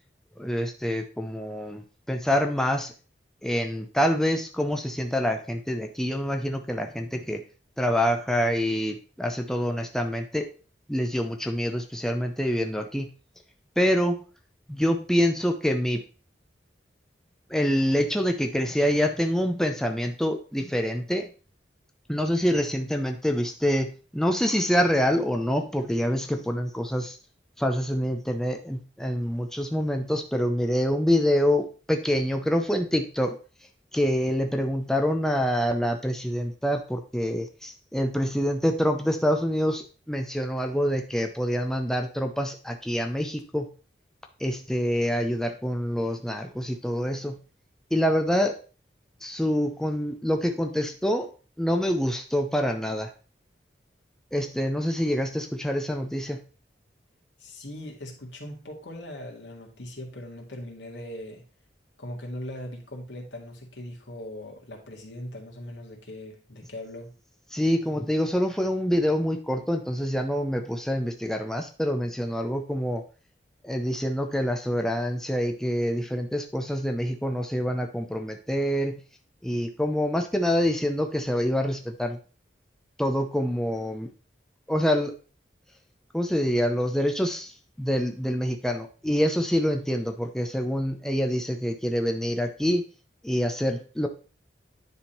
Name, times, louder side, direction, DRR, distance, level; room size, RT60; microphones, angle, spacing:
voice 1, 0.4-2.9 3.4-7.4 7.8-10.5 10.9-13.1 13.8-14.2 14.7-16.0 17.5-21.3 22.1-27.2 27.6-33.4 33.9-43.7 44.4-47.4 47.9-48.6 49.2-51.3 51.6-53.1 54.3-56.4 67.5-73.0 73.6-79.0 79.4-82.2 83.0-84.1 84.7-85.1 86.1-87.5 87.8-92.8 93.2-94.1, equal, 5° left, 4 dB, 0.6 m, -26 dB
voice 2, 57.4-61.5 62.0-67.1, left 1 dB, 80° left, 0 dB, 1.9 m, -40 dB
9.7 x 3.6 x 4.3 m, 0.36 s
head